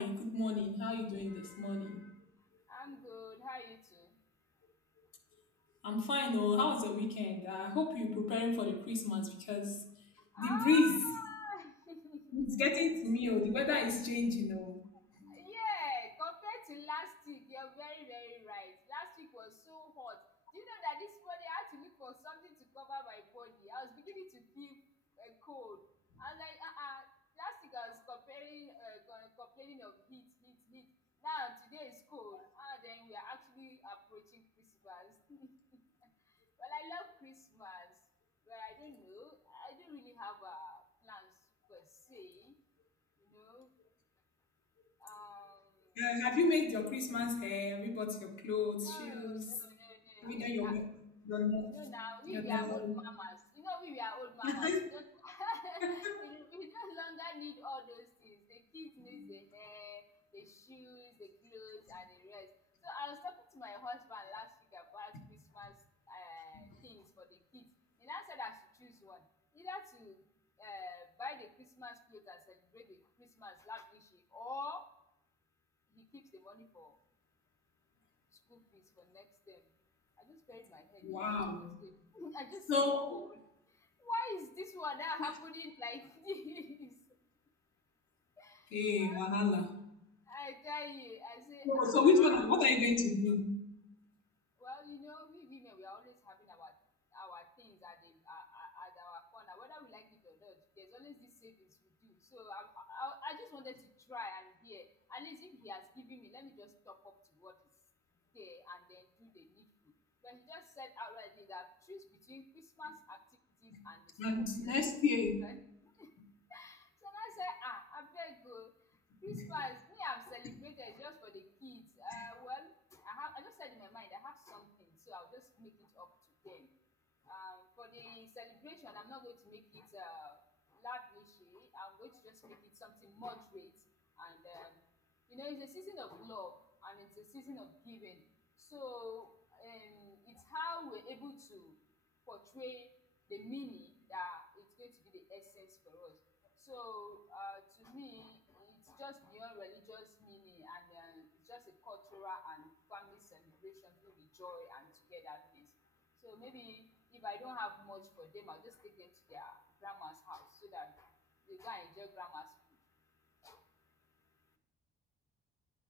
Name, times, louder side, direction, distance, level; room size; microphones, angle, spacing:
voice 1, 0.0-2.1 5.8-9.8 10.4-10.9 12.3-14.8 15.2-15.4 32.3-32.4 46.0-49.5 50.2-50.9 51.2-51.7 52.3-52.9 54.4-54.8 55.8-56.2 59.1-59.3 81.0-81.7 82.7-83.2 85.2-85.3 88.7-89.7 91.6-93.7 113.7-113.8 114.2-115.4 119.3-119.4, left 4 dB, 90° left, 1.2 m, -33 dB
voice 2, 2.7-4.1 10.3-12.5 15.3-19.1 19.3-20.2 20.5-22.4 22.8-24.2 24.6-24.7 25.2-25.8 26.2-27.0 27.4-30.2 30.7-30.8 31.2-34.4 34.9-35.1 36.6-37.9 38.5-40.8 41.1-41.2 41.7-41.8 42.1-42.4 43.3-43.7 45.0-45.6 48.8-50.7 51.7-60.0 60.3-62.5 62.8-64.5 64.7-65.1 65.5-65.7 66.1-67.3 67.5-67.6 68.0-68.5 68.8-69.2 69.6-70.1 70.6-71.5 71.8-72.4 72.7-72.8 73.4-73.8 74.3-74.8 76.4-76.9 78.5-78.6 79.1-79.6 80.5-81.2 81.8-81.9 82.2-83.4 84.0-86.9 88.4-88.6 89.0-89.2 90.3-92.4 94.6-96.7 97.1-101.1 101.4-101.5 102.3-103.8 104.1-104.8 105.1-106.9 107.4-107.5 108.4-109.4 110.2-112.0 112.3-112.4 112.8-113.2 113.6-114.0 115.4-115.6 116.0-116.1 116.5-118.7 119.2-122.7 123.0-124.7 125.1-125.7 126.0-126.1 126.5-126.6 127.3-130.4 130.8-131.2 131.7-133.7 134.2-134.7 135.3-136.5 136.8-137.1 137.3-138.1 138.7-139.3 139.6-141.7 142.3-142.8 143.3-144.4 144.8-144.9 145.3-145.7 145.9-146.1 146.7-148.4 148.7-151.6 151.9-153.1 153.6-153.7 154.4-154.8 155.1-155.4 156.2-156.8 157.1-158.6 159.0-159.5 159.8-160.4 160.7-160.9 161.5-162.4 163.4-163.6, left 3 dB, 15° left, 0.6 m, -47 dB
10.0 x 3.9 x 4.5 m
cardioid pair, 90°, 20 cm